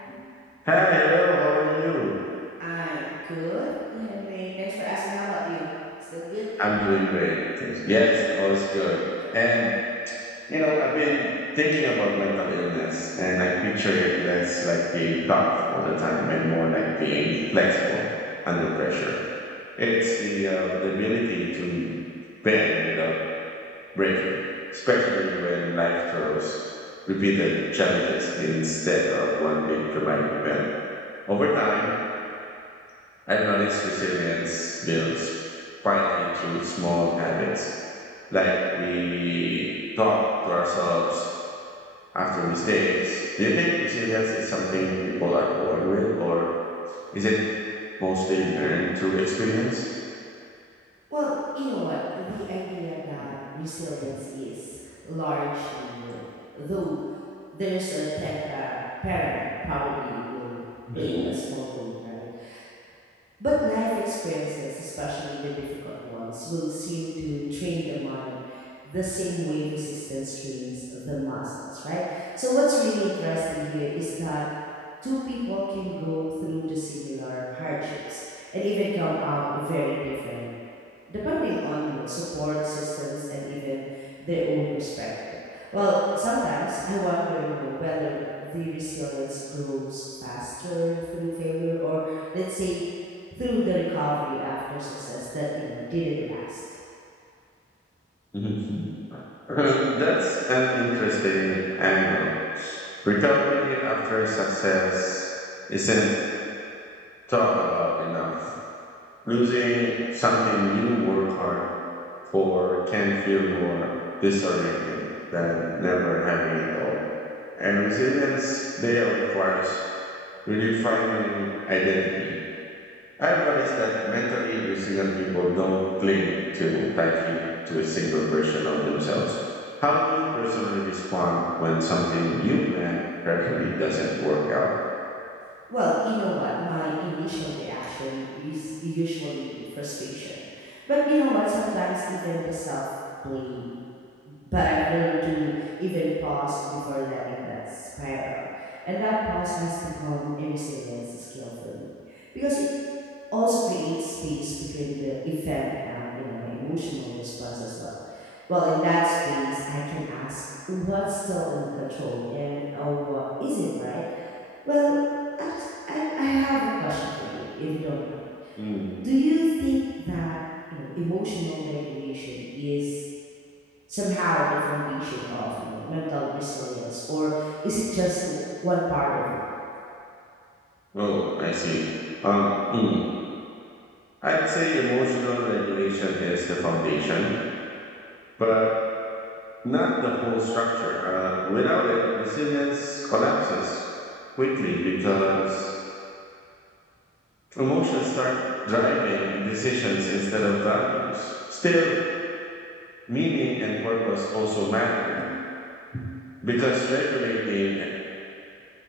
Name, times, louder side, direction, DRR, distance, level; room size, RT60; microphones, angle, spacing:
voice 1, 0.6-2.1 6.6-9.0 9.3-9.7 10.1-10.2 10.5-18.1 18.4-19.2 19.8-21.9 22.4-23.2 23.9-24.4 24.7-26.6 27.1-30.6 31.3-32.0 33.3-35.3 35.8-37.7 38.3-39.7 40.0-41.3 42.1-46.5 47.1-47.4 48.0-49.9 53.2-53.3 54.0-54.1 60.9-61.3 98.3-105.3 105.7-106.1 107.3-108.3 109.2-111.7 112.3-113.9 114.2-117.0 117.6-119.8 120.5-122.4 123.2-129.4 129.8-133.0 133.2-134.7 168.6-169.0 180.9-181.8 182.2-183.0 184.2-187.3 188.4-188.8 189.6-193.8 194.4-195.7 197.5-202.0 203.1-205.3 205.9-206.0 206.4-207.8, equal, 15° left, -5 dB, 0.9 m, -24 dB
voice 2, 2.6-5.7 6.1-6.5 51.1-54.6 55.0-56.2 56.5-57.0 57.5-60.6 60.9-62.6 63.4-74.4 75.0-80.5 81.1-92.8 93.4-96.6 135.7-142.8 143.2-143.8 144.3-147.6 148.0-152.6 153.3-160.4 160.7-164.3 164.7-165.0 165.4-168.6 169.0-169.8 170.1-170.4 170.7-172.9 173.9-178.3 178.6-179.4, equal, 45° right, -8 dB, 0.8 m, -28 dB
6.8 x 4.8 x 3.6 m, 2.5 s
head